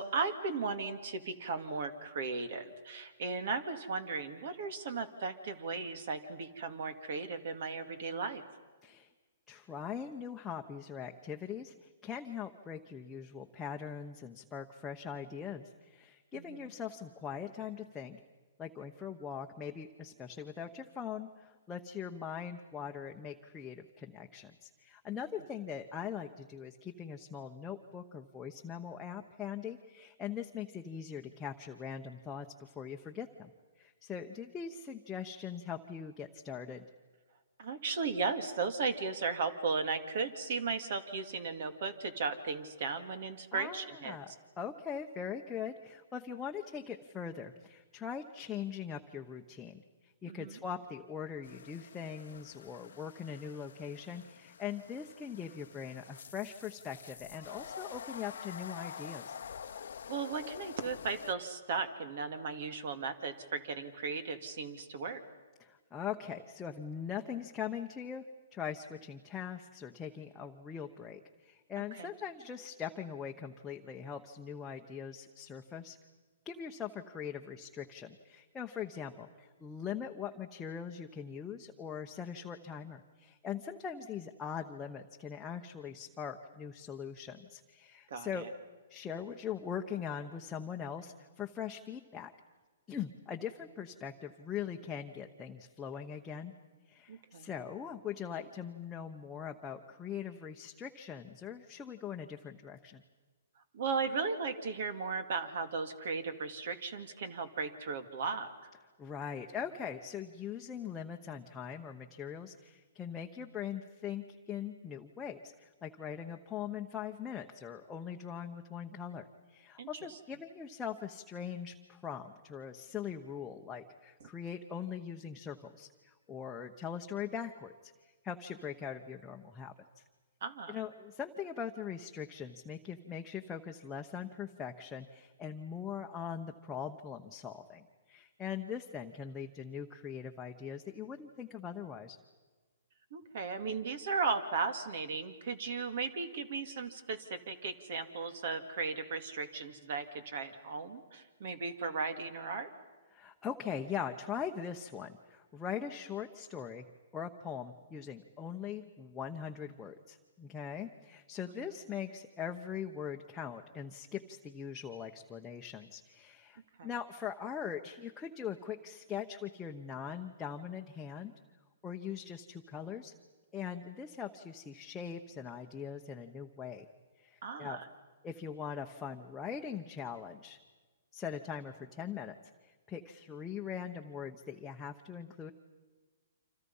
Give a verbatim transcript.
I've been wanting to become more creative, and I was wondering what are some effective ways I can become more creative in my everyday life? Trying new hobbies or activities can help break your usual patterns and spark fresh ideas. Giving yourself some quiet time to think, like going for a walk, maybe especially without your phone, lets your mind water and make creative connections. Another thing that I like to do is keeping a small notebook or voice memo app handy, and this makes it easier to capture random thoughts before you forget them. So, do these suggestions help you get started? Actually, yes, those ideas are helpful, and I could see myself using a notebook to jot things down when inspiration Ah, hits. okay, very good. Well, if you want to take it further, try changing up your routine. You could Hmm. swap the order you do things or work in a new location, and this can give your brain a fresh perspective and also open you up to new ideas. Well, what can I do if I feel stuck and none of my usual methods for getting creative seems to work? Okay, so if nothing's coming to you, try switching tasks or taking a real break. And Okay. sometimes just stepping away completely helps new ideas surface. Give yourself a creative restriction. You know, for example, limit what materials you can use or set a short timer. And sometimes these odd limits can actually spark new solutions. Got So, it. share what you're working on with someone else for fresh feedback. A different perspective really can get things flowing again. Okay. So, would you like to know more about creative restrictions or should we go in a different direction? Well, I'd really like to hear more about how those creative restrictions can help break through a block. Right. Okay. So, using limits on time or materials can make your brain think in new ways, like writing a poem in five minutes or only drawing with one color. Also, Interesting. giving yourself a strange prompt or a silly rule like create only using circles or tell a story backwards helps you break out of your normal habits. You Ah, know, something about the restrictions make you makes you focus less on perfection and more on the problem solving. And this then can lead to new creative ideas that you wouldn't think of otherwise. okay. I mean, these are all fascinating. Could you maybe give me some specific examples of creative restrictions that I could try at home, maybe for writing or art? Okay, yeah, try this one. Write a short story or a poem using only one hundred words. Okay, so this makes every word count and skips the usual explanations. Okay. Now, for art, you could do a quick sketch with your non dominant hand or use just two colors. And this helps you see shapes and ideas in a new way. Now, Ah, if you want a fun writing challenge, set a timer for ten minutes. Pick three random words that you have to include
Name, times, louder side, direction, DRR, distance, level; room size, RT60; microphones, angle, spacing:
voice 1, 0.0-8.4 16.3-16.6 37.6-44.2 50.3-50.6 60.1-65.2 71.9-72.1 88.1-88.5 97.1-97.5 103.7-108.7 119.8-119.9 124.2-124.3 130.4-130.8 143.1-152.7 161.5-161.7 166.8-166.9 177.4-177.9, right 4 dB, 60° right, 10 dB, 2.4 m, -36 dB
voice 2, 9.5-18.2 18.6-33.5 33.8-36.9 43.5-59.4 65.6-68.3 68.5-76.0 76.5-88.5 88.9-92.3 92.9-96.5 96.9-103.0 109.0-127.9 128.2-129.7 130.7-142.2 153.1-156.9 157.1-171.3 171.8-173.1 173.5-176.9 177.2-177.8 178.2-180.6 181.1-182.3 182.6-185.5, left 8 dB, 15° left, 1 dB, 1.0 m, -41 dB
Hose Waters, 51.4-61.3, left 7 dB, 70° left, 0.8 m, -48 dB
29.5 x 26.5 x 5.6 m, 1.4 s
hypercardioid pair, 150°, 0 cm